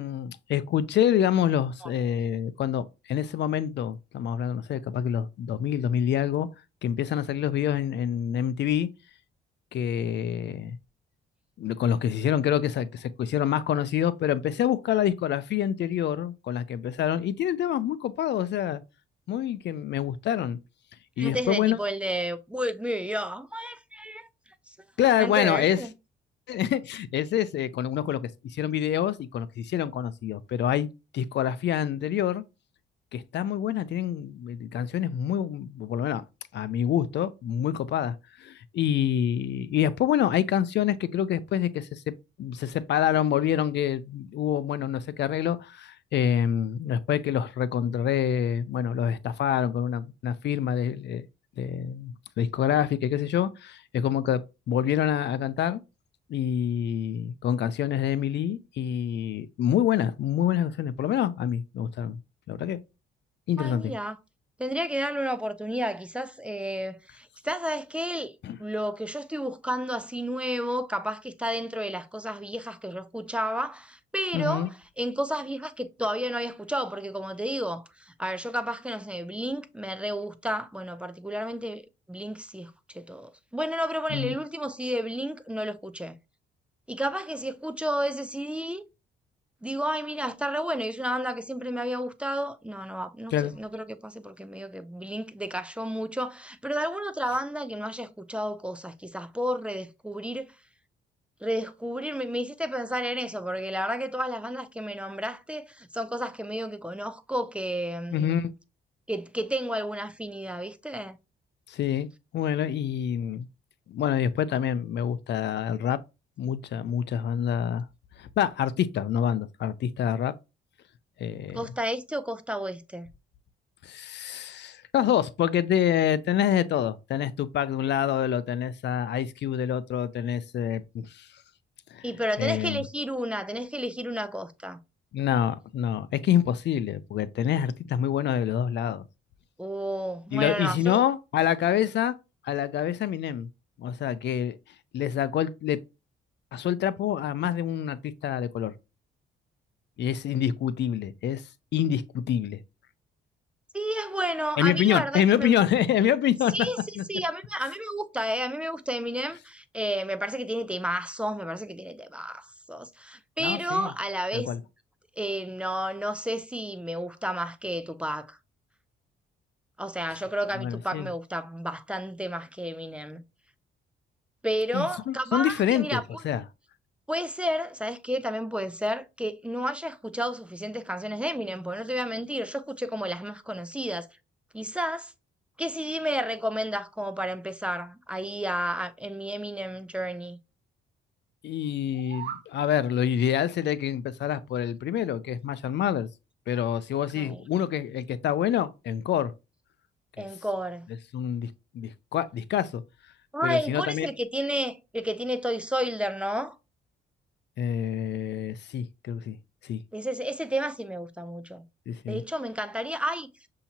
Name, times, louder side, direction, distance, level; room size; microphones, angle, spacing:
voice 1, 0.0-6.5 6.8-8.9 9.7-10.8 11.6-18.8 19.3-20.6 21.2-21.8 25.0-25.8 26.5-30.9 31.1-32.4 33.1-36.2 36.5-51.3 51.6-55.8 56.3-62.2 62.5-62.8 63.5-63.9 68.4-68.6 74.3-74.7 84.1-84.4 93.3-93.5 108.1-108.5 111.7-112.1 112.3-113.5 113.9-116.0 116.4-117.9 118.2-120.3 121.2-121.6 123.8-131.3 131.9-132.0 132.4-132.8 135.1-139.0 140.3-142.1 142.4-143.5 143.8-144.6 144.9-145.8 146.5-148.7 150.0-151.4 151.7-152.6 154.6-156.5 157.0-157.1 163.4-163.9 164.3-164.6 170.6-171.1 174.7-176.4 191.4-196.1 196.5-199.3 200.2-200.3 201.1-201.5 201.7-202.8 203.4-204.1 207.6-209.4 209.6-209.8 211.9-212.2, left 10 dB, 60° left, 0.5 m, -27 dB
voice 2, 21.2-24.3 24.7-24.8 25.2-25.9 63.6-64.2 64.6-68.3 68.6-86.2 86.9-88.8 89.6-100.5 101.4-108.5 109.1-111.2 121.5-123.1 132.0-134.8 139.6-141.0 153.7-155.6 156.5-164.5 165.2-168.4 169.8-173.2 174.4-176.0 177.1-184.1 184.5-185.1 185.6-190.4 197.2-197.4 200.2-200.9 203.3-206.6 209.9-211.6 212.1-213.3, equal, 5° right, 0.5 m, -31 dB
sound 1, 191.8-192.5, right 9 dB, 65° right, 0.7 m, -38 dB
6.9 x 2.8 x 2.8 m
cardioid pair, 90°, 20 cm